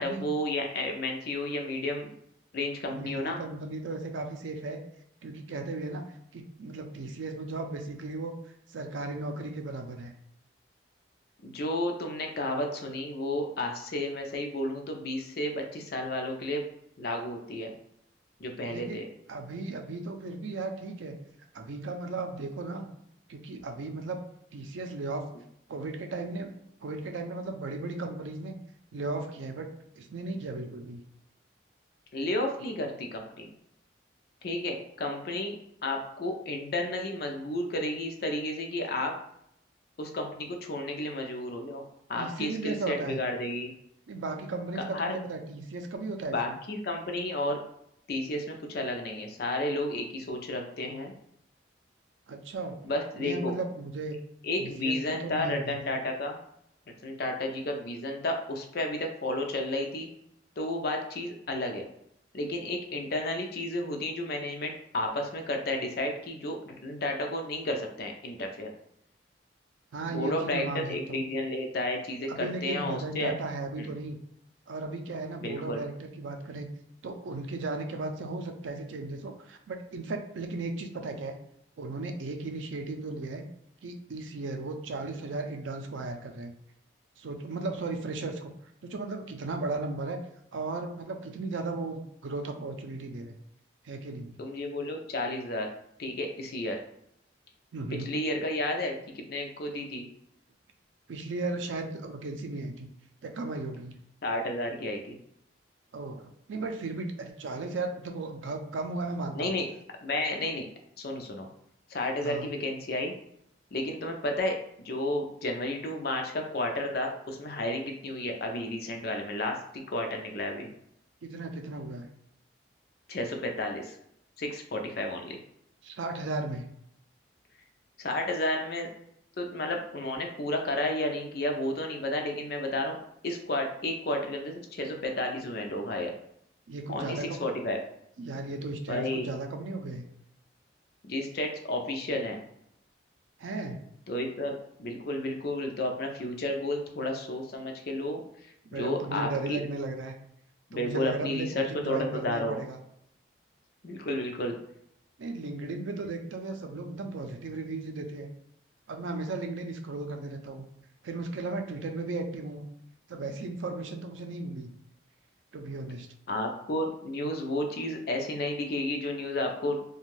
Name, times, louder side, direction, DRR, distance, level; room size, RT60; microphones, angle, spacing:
voice 1, 0.0-2.1 2.5-3.4 11.4-16.6 17.0-17.7 18.4-19.1 32.1-33.5 34.4-35.5 35.8-39.1 40.0-41.8 42.1-43.7 44.8-45.2 46.3-47.6 48.1-51.1 52.8-53.5 54.4-56.4 57.0-60.1 60.6-61.9 62.3-68.7 70.1-73.3 73.8-73.9 75.4-75.8 94.4-95.7 96.0-96.8 98.0-100.1 104.2-105.2 109.3-109.7 110.0-110.7 111.0-111.5 111.9-113.1 113.7-114.6 114.8-120.7 123.1-124.0 124.4-125.4 128.0-128.9 129.4-133.0 133.2-136.1 136.9-137.8 138.9-139.3 141.1-142.4 144.1-148.2 148.7-149.6 150.7-152.6 153.8-154.6 166.3-169.8, left 1 dB, 55° left, 3 dB, 0.5 m, -32 dB
voice 2, 2.9-4.8 5.2-6.1 6.3-8.3 8.7-10.1 18.7-19.0 19.3-21.2 21.5-22.9 23.3-24.2 24.5-25.3 25.7-26.5 26.8-28.6 28.9-29.7 30.0-31.0 42.1-43.2 44.1-46.4 52.3-52.9 53.2-54.2 54.6-55.9 69.9-71.3 72.3-74.2 74.7-76.7 77.0-81.4 81.8-83.5 83.8-86.5 87.2-88.5 88.8-90.2 90.5-93.4 93.8-94.4 97.7-98.2 101.1-102.9 103.2-103.9 105.9-109.5 112.2-112.5 121.2-122.1 125.8-126.7 136.7-137.4 138.2-140.1 143.4-143.8 148.7-150.1 150.7-152.8 155.2-158.3 158.9-160.7 161.0-162.6 163.1-164.7 165.5-166.1, right 3 dB, 85° right, 5 dB, 0.4 m, -36 dB
2.5 x 2.3 x 3.1 m, 0.74 s
head